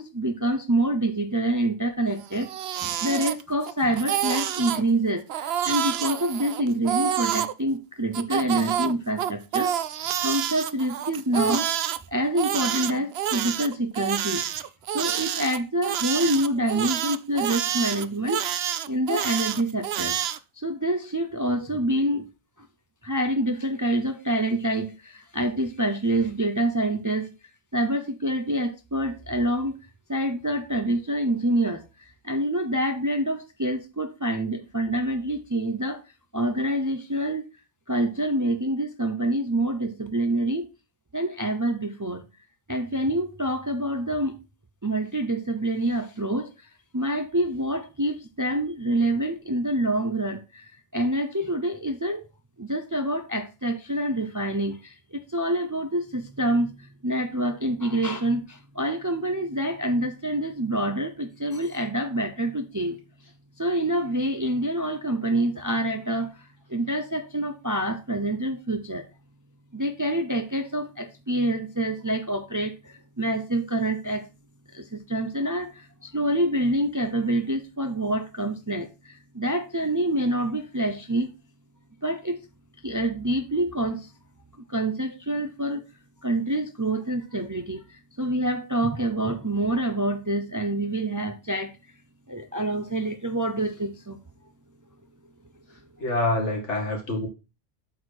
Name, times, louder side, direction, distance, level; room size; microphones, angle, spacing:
voice 1, 0.0-2.5 2.8-9.7 10.2-11.7 12.1-14.7 14.9-18.4 18.9-20.2 20.6-22.2 22.6-22.7 23.0-27.3 27.7-29.7 30.1-36.0 36.3-37.5 37.9-40.7 41.1-42.3 42.7-44.4 44.8-46.7 46.9-52.3 52.6-63.0 63.6-69.1 69.7-74.3 74.7-81.3 82.0-82.4 82.8-84.1 84.7-85.8 86.2-91.7 92.3-94.2, right 1 dB, 20° right, 0.6 m, -26 dB
Crying sobbing, 2.2-3.7 4.0-4.8 5.3-7.5 8.1-12.0 12.4-20.4, right 10 dB, 65° right, 0.7 m, -28 dB
voice 2, 96.0-97.3, left 2 dB, 65° left, 2.5 m, -26 dB
8.0 x 4.8 x 4.7 m
omnidirectional pair, 1.3 m